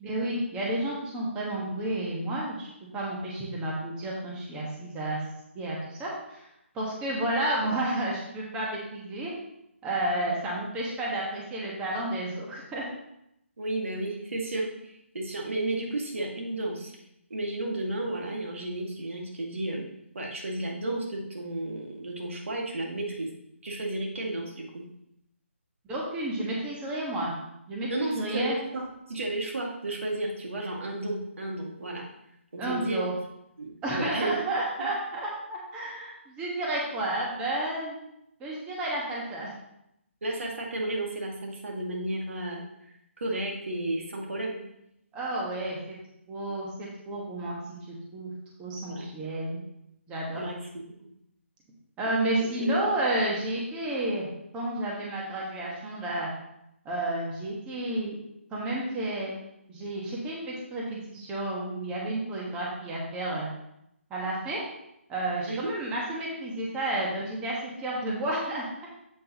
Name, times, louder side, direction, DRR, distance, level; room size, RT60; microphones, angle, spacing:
voice 1, 0.0-2.7 2.9-5.2 5.5-6.5 6.7-9.3 9.8-12.8 25.9-27.3 27.7-28.6 32.6-33.1 33.8-38.0 38.4-39.5 45.1-45.9 46.3-48.3 48.6-49.6 50.1-50.4 52.0-54.3 54.5-56.3 56.8-58.2 58.5-59.3 59.7-63.5 64.1-64.6 65.1-68.7, right 1 dB, 15° right, -4 dB, 1.3 m, -31 dB
voice 2, 13.6-16.9 17.3-19.8 20.1-23.3 23.6-24.8 27.9-32.0 32.5-33.0 33.6-34.4 34.8-34.9 40.2-42.6 43.2-44.6 48.9-49.0 50.4-51.1 52.1-52.8 65.5-65.7, right 2 dB, 70° right, 0 dB, 2.0 m, -32 dB
7.9 x 7.5 x 3.0 m, 0.80 s
figure-of-eight pair, 155°, 7 cm